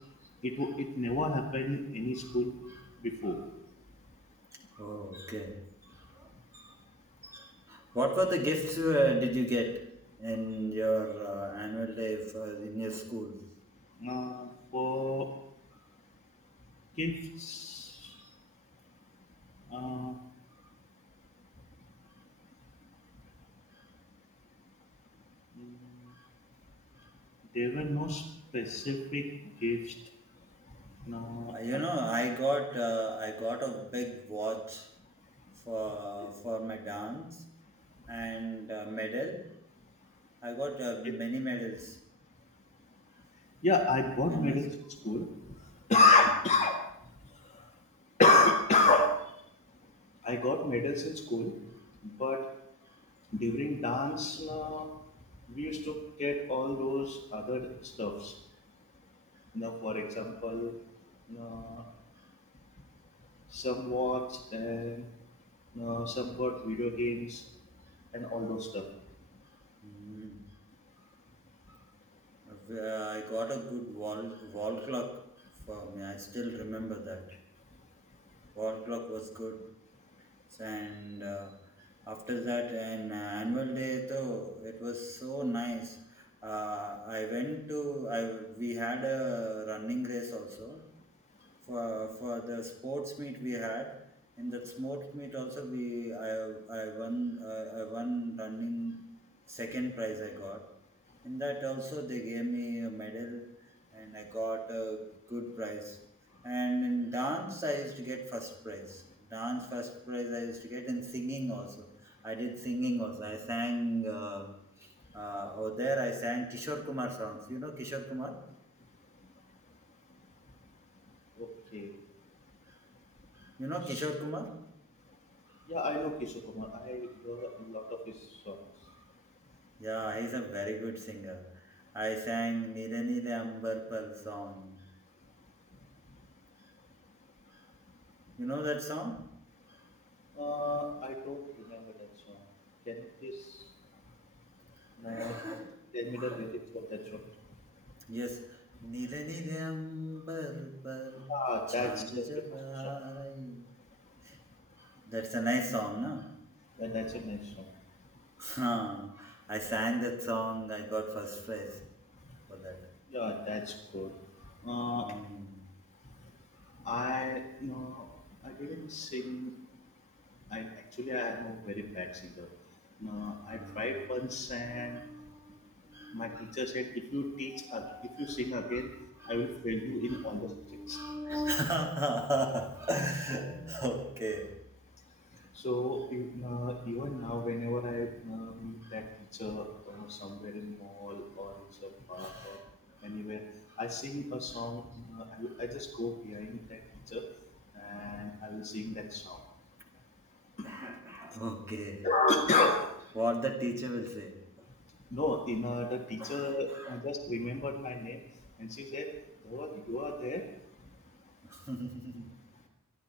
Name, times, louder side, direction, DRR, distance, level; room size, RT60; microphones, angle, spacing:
voice 1, 1.0-2.5 3.0-3.4 14.0-15.3 17.0-17.1 17.4-18.1 19.7-20.1 25.6-25.7 27.5-28.2 28.5-29.2 29.6-29.8 31.1-31.8 36.2-36.3 43.6-44.6 45.0-45.3 45.9-46.8 48.2-49.1 50.2-51.5 52.0-52.4 53.3-54.9 55.5-57.7 58.0-58.3 59.5-60.7 61.3-61.8 63.5-65.0 65.8-67.4 68.1-68.8 121.4-121.5 121.7-121.9 123.9-124.0 125.7-127.8 128.5-128.6 140.4-141.4 141.7-141.8 142.3-142.4 142.9-143.0 143.2-143.3 145.0-145.3 145.9-146.5 146.7-147.2 151.3-152.4 156.8-157.7 163.1-164.1 164.6-165.1 166.9-168.1 168.4-169.5 170.5-170.7 171.0-172.5 173.0-175.0 176.1-176.9 177.1-177.8 178.2-178.9 179.3-180.5 180.9-181.0 185.6-189.0 189.4-191.5 191.8-192.6 193.0-193.4 193.8-194.8 195.1-196.8 197.1-197.2 197.8-199.4 202.0-202.8 205.1-208.2 208.6-209.1 209.5-210.4, left 2 dB, 30° left, 3 dB, 1.7 m, -32 dB
voice 2, 4.7-5.6 5.9-6.3 6.5-6.7 7.2-9.8 10.2-13.4 18.1-18.3 31.5-34.9 35.7-37.4 38.1-39.4 40.4-42.0 44.3-44.6 69.8-70.4 72.4-75.1 75.7-77.2 78.5-79.6 80.6-81.5 81.8-90.8 91.7-93.9 94.4-99.0 99.5-100.6 101.2-103.5 103.9-105.0 105.3-106.0 106.4-114.5 114.8-118.4 123.6-124.5 129.8-131.4 131.9-134.8 138.4-139.2 145.0-145.7 146.1-146.4 148.1-151.3 151.8-153.7 154.2-154.4 154.8-156.3 158.4-161.8 162.5-162.8 165.0-165.7 173.5-173.9 174.7-175.3 175.9-176.2 177.8-178.4 179.2-179.3 179.9-180.3 180.6-184.5 188.8-188.9 192.2-192.6 193.0-193.1 200.6-202.0 203.1-204.3 206.2-207.0 211.4-212.3, right 1 dB, 15° right, 2 dB, 2.5 m, -35 dB
25.0 x 11.0 x 4.4 m, 0.76 s
head